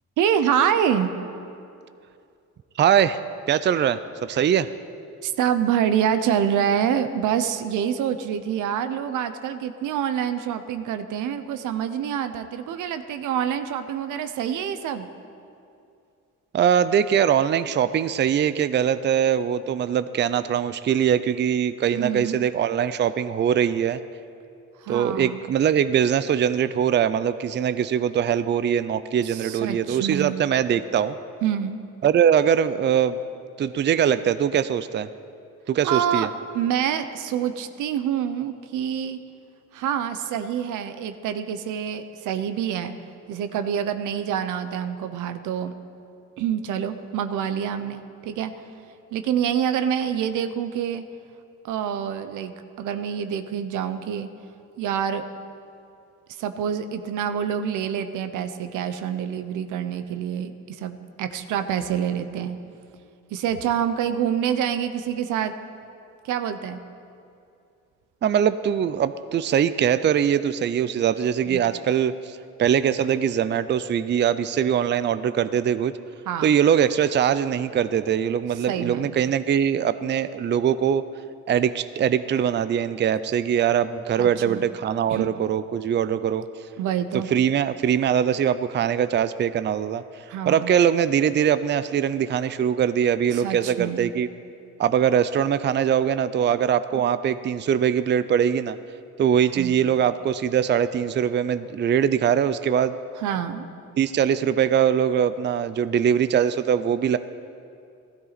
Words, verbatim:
हे हाय। हाय। क्या चल रहा है? सब सही है? सब बढ़िया चल रहा है। बस यही सोच रही थी यार, लोग आजकल कितनी ऑनलाइन शॉपिंग करते हैं, मेरे को समझ नहीं आता। तेरे को क्या लगता है कि ऑनलाइन शॉपिंग वगैरह सही है ये सब? आ, देख यार, ऑनलाइन शॉपिंग सही है कि गलत है वो तो मतलब कहना थोड़ा मुश्किल ही है, क्योंकि कहीं ना कहीं से हम्म। देख ऑनलाइन शॉपिंग हो रही है। तो एक हाँ। मतलब एक बिजनेस तो जनरेट हो रहा है, मतलब किसी ना किसी को तो हेल्प हो रही है, नौकरियां जनरेट हो रही है, तो सच उसी हिसाब से में। मैं देखता हूँ। हम्म। और अगर अ, तु, तुझे क्या लगता है? तू क्या सोचता है? तू क्या सोचती है? आ, मैं सोचती हूँ कि हाँ सही है, एक तरीके से सही भी है। जैसे कभी अगर नहीं जाना होता है हमको बाहर तो चलो मंगवा लिया हमने, ठीक है। लेकिन यहीं अगर मैं ये देखूँ कि लाइक अगर मैं ये देख जाऊँ कि यार सपोज़ इतना वो लोग ले लेते हैं पैसे कैश ऑन डिलीवरी करने के लिए, ये सब एक्स्ट्रा पैसे ले लेते हैं। इससे अच्छा हम कहीं घूमने जाएंगे किसी के साथ। क्या बोलता है? हाँ मतलब तू अब तू सही कह तो रही है, तू सही है उस हिसाब से। जैसे कि आजकल पहले कैसा था कि जोमेटो स्विगी आप इससे भी ऑनलाइन ऑर्डर करते थे कुछ, तो ये हाँ। लोग एक्स्ट्रा चार्ज नहीं करते थे। ये लोग मतलब सही ये लोग ने कहीं में। ना कहीं अपने लोगों को एडिक्ट एडिक्टेड बना दिया इनके ऐप से, कि यार आप घर सच बैठे बैठे में। खाना ऑर्डर करो, कुछ भी ऑर्डर करो, वही तो तो। फ्री में फ्री में आता था, सिर्फ आपको खाने का चार्ज पे करना होता था। और अब क्या हाँ। लोग ने धीरे धीरे अपने असली रंग दिखाने शुरू कर दिए। अभी ये लोग कैसा सच करते हैं में। कि आप अगर रेस्टोरेंट में खाना जाओगे ना, तो अगर आपको वहाँ पे एक तीन सौ रुपए की प्लेट पड़ेगी ना, तो वही चीज़ ये लोग आपको सीधा साढ़े तीन सौ रुपये में रेट दिखा रहे हैं। उसके बाद हाँ। तीस चालीस रुपए का लोग अपना जो डिलीवरी चार्जेस होता है वो भी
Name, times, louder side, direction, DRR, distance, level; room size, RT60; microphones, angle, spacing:
voice 1, 0.2-1.1 5.2-15.1 21.9-22.4 24.8-25.4 29.2-30.4 31.4-31.8 35.8-36.3 36.5-39.2 39.7-42.9 43.3-45.8 46.4-48.5 49.1-51.0 51.6-54.3 54.8-55.2 56.4-62.6 63.3-65.5 66.2-66.8 71.5-71.6 76.3-76.5 78.7-79.1 84.2-84.6 85.1-85.3 86.8-87.3 90.3-90.7 93.3-94.1 99.6-99.8 103.2-103.7, right 9 dB, 90° right, 10 dB, 0.8 m, -26 dB
voice 2, 2.8-3.2 3.5-4.0 4.3-4.7 16.5-24.0 24.9-31.1 32.0-33.2 33.6-35.1 35.7-36.3 68.2-75.9 76.4-81.0 81.5-86.4 87.1-94.3 94.8-98.8 99.2-103.0 104.0-107.2, right 9 dB, 35° right, 13 dB, 0.5 m, -22 dB
15.5 x 13.5 x 4.1 m, 2.5 s
cardioid pair, 90°, 30 cm